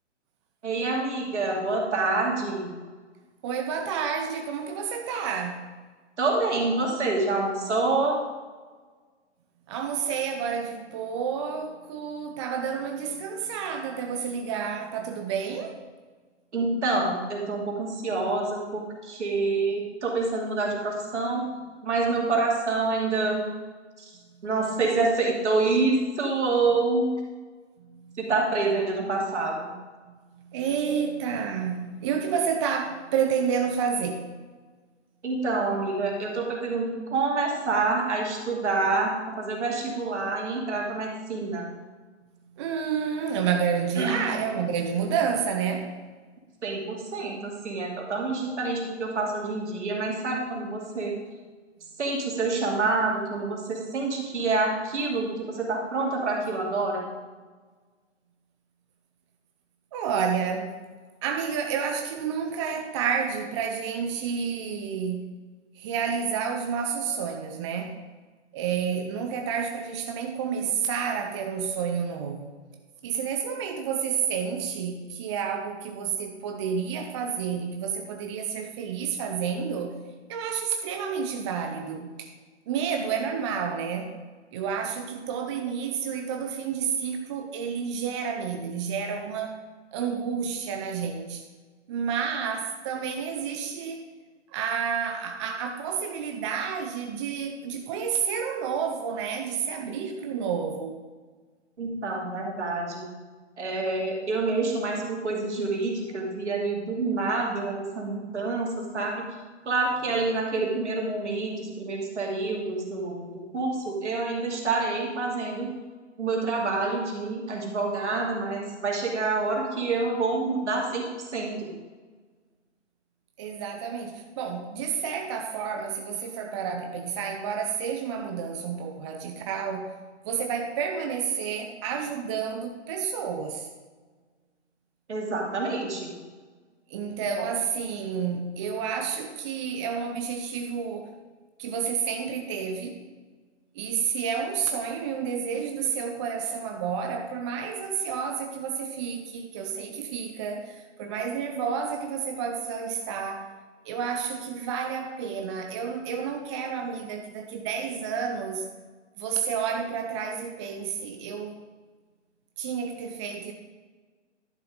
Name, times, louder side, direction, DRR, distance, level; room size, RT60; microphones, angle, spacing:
voice 1, 0.6-2.7 6.2-8.2 16.5-21.4 21.8-23.4 24.0-24.1 24.4-27.1 28.2-29.7 30.9-31.1 35.2-41.7 44.0-44.2 46.6-51.2 52.0-57.1 101.8-103.1 103.6-109.3 109.6-113.3 113.5-115.7 116.2-121.7 135.1-136.1 137.4-137.5, right 3 dB, 70° right, -1 dB, 2.6 m, -27 dB
voice 2, 3.4-5.6 9.7-15.8 27.8-28.2 30.1-34.3 42.6-45.9 59.9-60.7 61.2-65.3 65.8-67.9 68.5-72.5 73.0-80.0 80.3-82.3 82.7-84.1 84.5-89.6 89.9-91.5 91.9-94.0 94.5-101.0 123.4-129.9 130.2-133.7 136.9-141.1 141.6-143.0 143.8-153.5 153.8-158.7 159.2-161.6 162.6-163.5, right 7 dB, 25° right, 3 dB, 0.6 m, -30 dB
11.5 x 6.6 x 3.8 m, 1.4 s
figure-of-eight pair, 130°, 36 cm